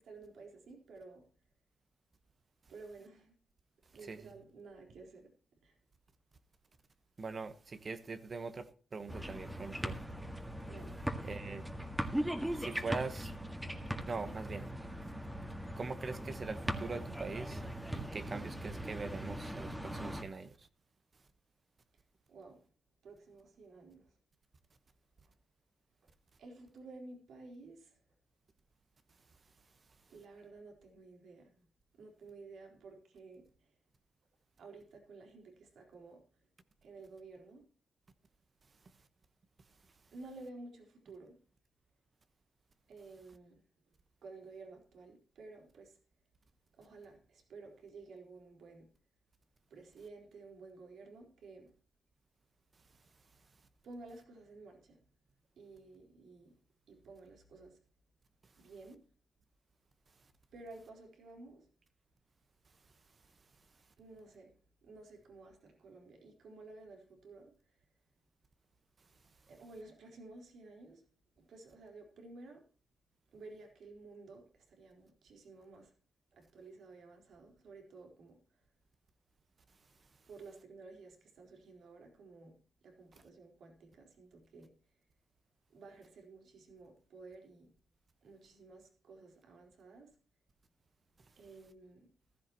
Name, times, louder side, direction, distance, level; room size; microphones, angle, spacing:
voice 1, 0.0-1.3 2.7-3.3 3.9-5.3 5.6-5.8 10.7-11.0 22.3-22.6 23.0-24.1 26.4-28.0 30.1-31.7 31.9-33.7 34.6-36.2 36.8-37.6 40.1-41.3 42.9-43.6 44.2-46.0 46.8-48.9 49.7-51.7 53.8-55.0 55.6-56.5 56.9-57.8 58.6-59.0 60.5-61.7 64.0-64.5 64.8-67.8 69.4-71.0 71.4-72.7 73.3-75.9 76.3-78.6 80.3-82.6 82.8-84.7 85.7-87.7 88.2-90.1 91.4-92.1, right 3 dB, 80° right, 4.2 m, -53 dB
voice 2, 7.2-10.0 11.2-11.6 12.5-13.3 14.1-14.7 15.8-20.7, right 4 dB, 45° right, 1.2 m, -42 dB
sound 1, 9.1-20.2, right 1 dB, 5° right, 1.8 m, -40 dB
15.0 x 13.0 x 3.0 m
cardioid pair, 80°, 0 cm